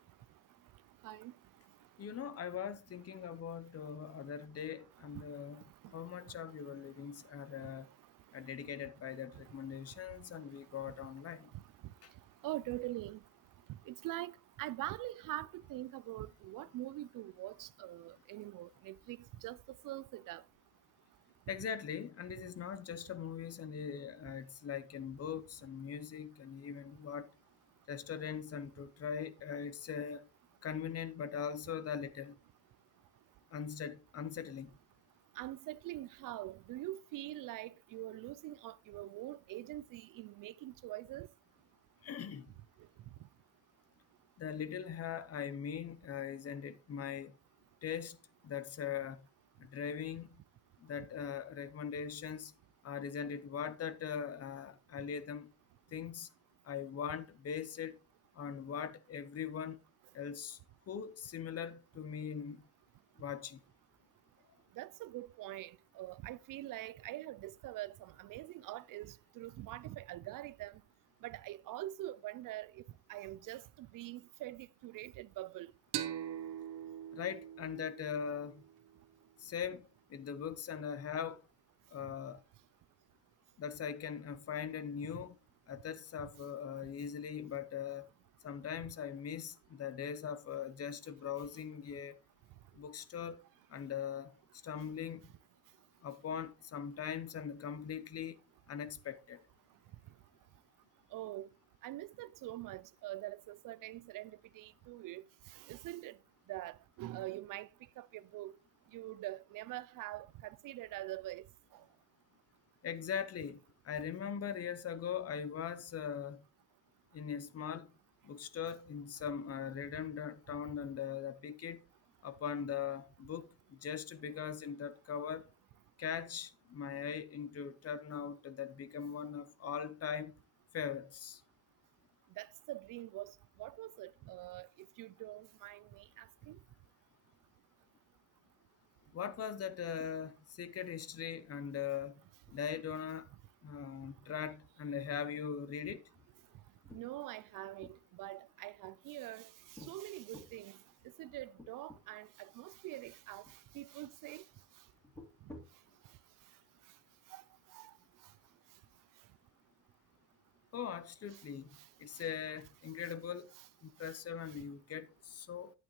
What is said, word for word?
Hi. You know, I was thinking about uh, other day and uh, how much of your livings are, uh, are dedicated by that recommendations and we got online. Oh, totally. It's like I barely have to think about what movie to watch uh, anymore. Netflix just serves it up. Exactly, and this is not just a movies and uh, it's like in books and music and even what restaurants and to try. Uh, it's uh, convenient but also the little unset- unsettling. Unsettling how? Do you feel like you are losing o- your own agency in making choices? The little ha I mean, uh, isn't it my taste that's uh, driving that uh, recommendations, or isn't it what that uh, uh, algorithm thinks I want based it on what everyone else who similar to me in watching? That's a good point. Uh, I feel like I have discovered some amazing artists through Spotify algorithm, but I also wonder if I am just being fed a curated bubble. Right, and that uh, same with the books, and I have. Uh, that's I can uh, find a new authors of uh, uh, easily, but uh, sometimes I miss the days of uh, just browsing a bookstore and uh, stumbling upon sometimes and completely unexpected. Oh, I miss that so much. Uh, there is a certain serendipity to it, isn't it? That uh, you might pick up a book you'd uh, never have considered otherwise. Exactly. I remember years ago I was uh, in a small bookstore in some uh, random town and uh, pick it upon the book just because in that cover catch my eye into turn out that become one of all time favorites. That's the dream. Was what was it? Uh, if you don't mind me asking. What was that uh, secret history and uh, Diadona uh, Trat and have you read it? No, I haven't, but I have heard so many good things. Is it a dark and atmospheric as people say? Oh, absolutely. It's uh, incredible, impressive, and you get so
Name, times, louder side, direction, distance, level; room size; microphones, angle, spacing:
voice 1, 2.0-5.6 5.9-7.9 8.3-11.5 21.5-27.3 27.9-30.3 30.6-32.4 33.5-34.7 42.0-42.5 44.4-47.3 47.8-48.2 48.4-49.2 49.7-50.4 50.8-52.5 52.8-55.5 55.9-56.3 56.7-57.9 58.4-59.8 60.1-60.6 60.9-62.6 63.2-63.6 77.1-78.6 79.4-81.4 81.9-82.4 83.6-85.3 85.7-88.1 88.4-92.1 92.8-93.4 93.7-94.3 94.6-95.3 96.0-98.3 98.7-99.4 112.8-113.6 113.9-116.4 117.1-117.9 118.2-121.8 122.2-123.5 123.8-125.4 126.0-130.3 130.7-131.4 139.1-142.2 142.5-143.2 143.6-146.0 160.7-161.7 162.0-163.5 163.8-165.7, left 8 dB, 40° left, 0.8 m, -41 dB
voice 2, 12.4-13.2 13.9-20.4 35.4-41.3 64.8-70.8 71.2-72.8 73.1-75.7 101.1-101.5 101.8-105.2 105.6-106.2 106.5-107.7 108.0-108.5 108.9-111.4 132.4-133.3 133.6-134.7 135.0-136.6 146.9-149.5 149.8-150.8 151.2-153.4 153.7-154.4 157.3-157.4 157.7-157.9, right 16 dB, 60° right, 0.5 m, -44 dB
sound 1, 75.9-79.3, right 11 dB, 85° right, 1.2 m, -43 dB
sound 2, 140.0-140.5 140.8-140.9 141.3-141.5 141.9-142.1 142.5-144.7 145.0-145.7 146.1-148.0 148.7-149.3 149.7-149.9 150.3-150.6 151.2-151.3 151.6-152.0 152.3-152.4 153.0-153.6 155.0-155.9, left 1 dB, 5° left, 2.5 m, -55 dB
9.3 x 8.7 x 3.1 m
cardioid pair, 110°, 37 cm